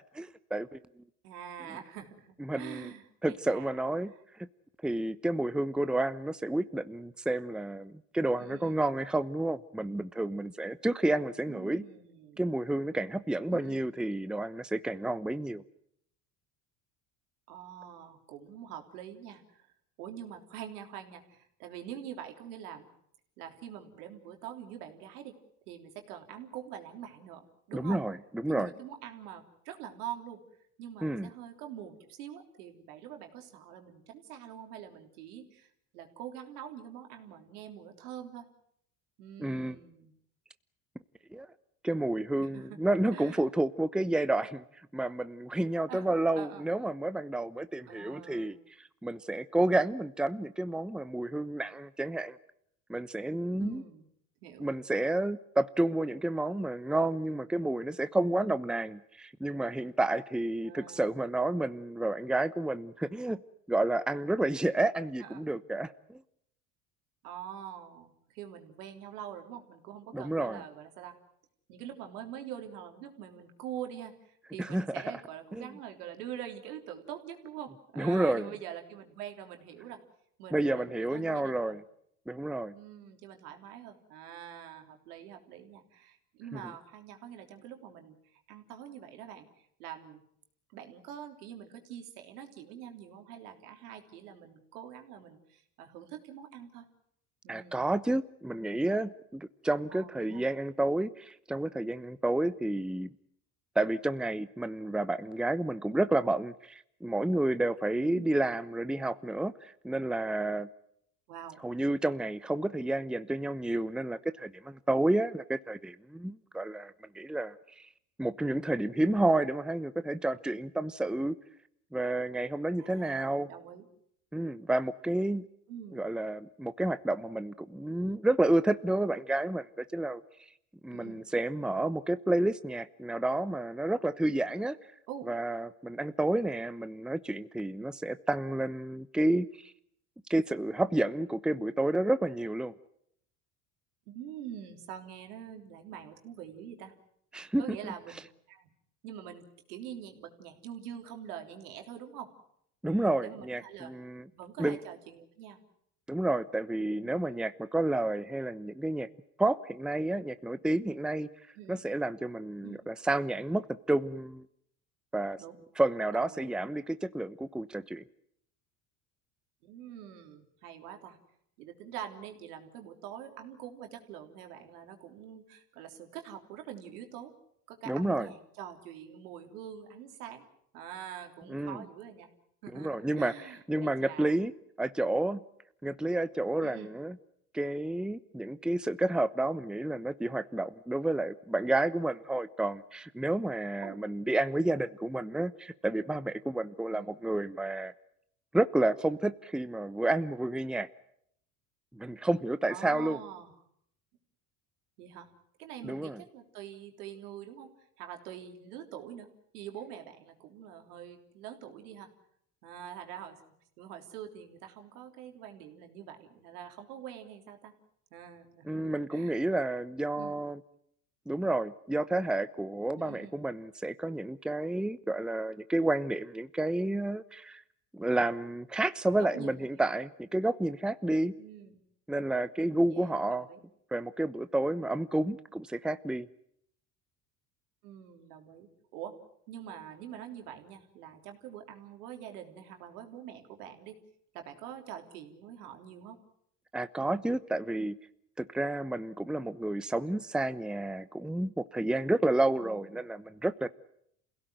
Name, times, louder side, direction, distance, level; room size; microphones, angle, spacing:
voice 1, 0.1-0.8 2.4-2.9 3.2-4.1 4.4-4.5 4.8-11.8 12.4-15.6 27.7-28.7 31.0-31.3 39.4-39.8 41.3-41.5 41.8-44.6 44.9-52.4 52.9-53.8 54.6-63.4 63.7-66.2 70.1-70.6 74.6-75.2 75.5-75.7 78.0-78.5 80.5-81.8 82.3-82.7 97.5-103.1 103.7-110.7 111.6-117.5 118.2-121.4 121.9-123.5 124.3-125.5 125.9-130.2 130.8-134.8 135.3-139.7 140.3-142.7 147.3-147.9 152.8-154.2 154.6-154.8 156.1-159.1 159.4-161.3 161.7-164.5 165.1-165.4 165.8-168.0 177.9-178.3 181.5-181.8 182.7-184.5 184.8-185.4 185.8-187.2 187.5-197.9 198.5-200.9 201.9-203.2 205.8-206.2 218.7-220.6 221.3-227.6 227.9-231.3 232.1-233.5 233.9-236.3 246.7-248.0 248.4-253.7, right 1 dB, ahead, 0.9 m, -30 dB
voice 2, 1.2-4.2 8.4-8.8 11.5-12.6 13.5-13.9 17.5-19.7 20.0-22.9 23.4-25.3 25.7-28.0 28.5-30.4 30.8-38.5 39.2-40.1 42.4-42.8 43.1-43.4 45.9-46.1 46.4-46.7 47.8-48.6 53.6-54.1 54.4-54.7 60.6-61.1 65.2-65.5 67.2-71.2 71.7-80.0 80.4-81.8 82.7-90.2 90.7-96.9 97.4-97.9 99.9-100.5 107.9-108.4 111.3-111.7 122.8-123.9 125.7-126.0 130.9-131.2 135.1-135.2 144.1-146.9 147.6-148.2 148.5-148.7 149.0-152.3 152.9-153.9 154.3-155.6 157.0-157.4 161.5-161.8 162.6-162.8 165.4-165.6 166.1-166.5 169.6-171.2 171.6-177.3 177.7-180.4 180.7-182.3 182.6-184.4 186.6-186.9 193.8-194.0 196.9-197.2 202.7-203.5 205.0-205.3 205.6-209.3 209.5-212.1 212.6-213.4 213.8-217.7 218.1-219.4 220.1-220.4 222.9-223.4 229.3-229.7 231.4-231.8 232.9-233.6 237.8-239.1 239.5-243.9 244.3-246.2 252.6-253.0, right 10 dB, 80° right, 3.5 m, -45 dB
28.0 x 17.0 x 9.2 m
hypercardioid pair, 75°, 45 cm